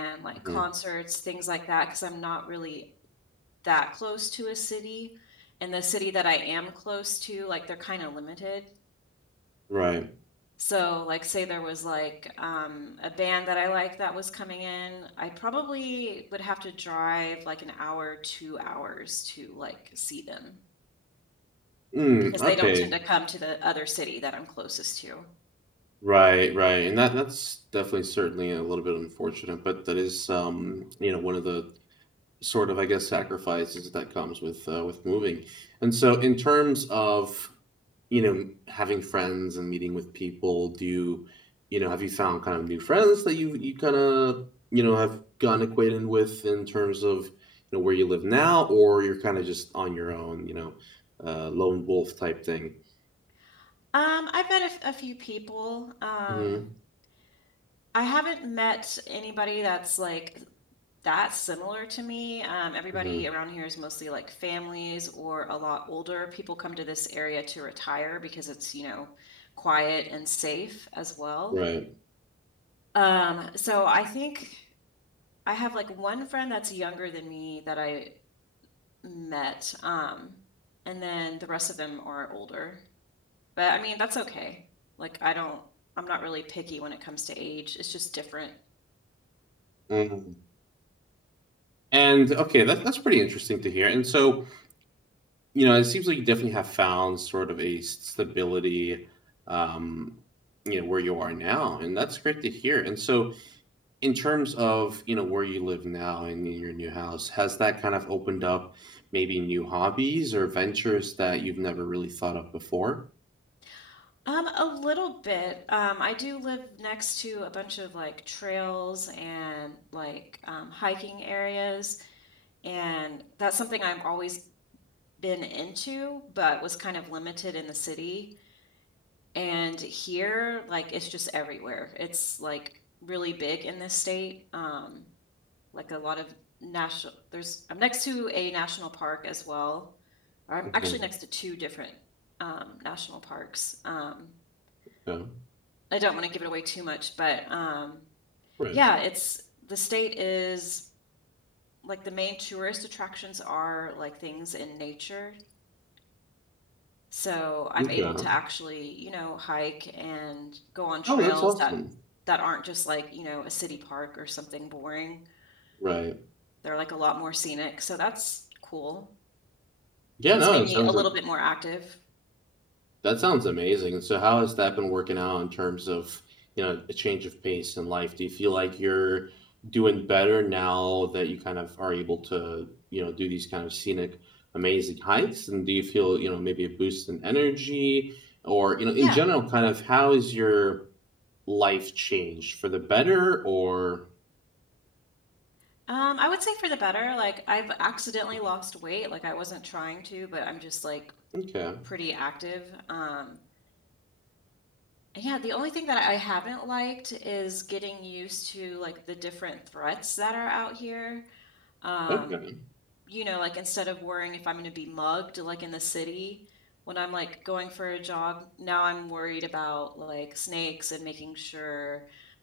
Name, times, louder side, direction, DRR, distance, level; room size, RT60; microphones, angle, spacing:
voice 1, 0.0-2.8 3.6-8.7 10.6-20.6 22.3-25.3 53.4-53.6 53.9-56.7 57.9-60.4 61.0-71.5 72.9-74.7 75.5-78.1 79.0-80.4 80.9-82.8 83.6-84.6 85.0-85.6 86.0-88.5 113.6-122.3 122.6-124.4 125.2-128.3 129.3-132.6 133.0-135.1 135.7-136.3 136.6-139.8 140.5-141.9 142.4-144.3 145.9-148.0 148.7-149.4 149.7-150.8 151.8-155.4 157.1-161.7 162.3-165.2 166.6-169.1 170.4-172.0 189.0-189.2 195.9-201.0 201.8-203.4 205.1-211.5 211.8-212.3 213.1-216.4 216.9-222.4, left 4 dB, 60° left, 2 dB, 0.8 m, -31 dB
voice 2, 9.7-10.1 21.9-22.9 26.0-31.6 32.4-37.5 38.1-41.2 41.7-44.4 44.7-45.1 45.4-47.3 47.7-52.7 56.3-56.6 62.9-63.2 71.5-71.8 89.9-90.4 91.9-94.6 95.5-99.0 99.5-100.1 100.7-103.6 104.0-112.4 112.7-113.0 140.8-140.9 145.1-145.3 148.6-148.8 157.8-158.3 161.1-161.8 165.8-166.1 170.2-171.0 173.0-176.2 176.6-179.2 179.6-184.1 184.5-190.8 191.5-194.0 201.3-201.8 212.1-212.6, right 1 dB, 20° right, 5 dB, 0.7 m, -26 dB
19.0 x 15.5 x 2.3 m, 0.37 s
head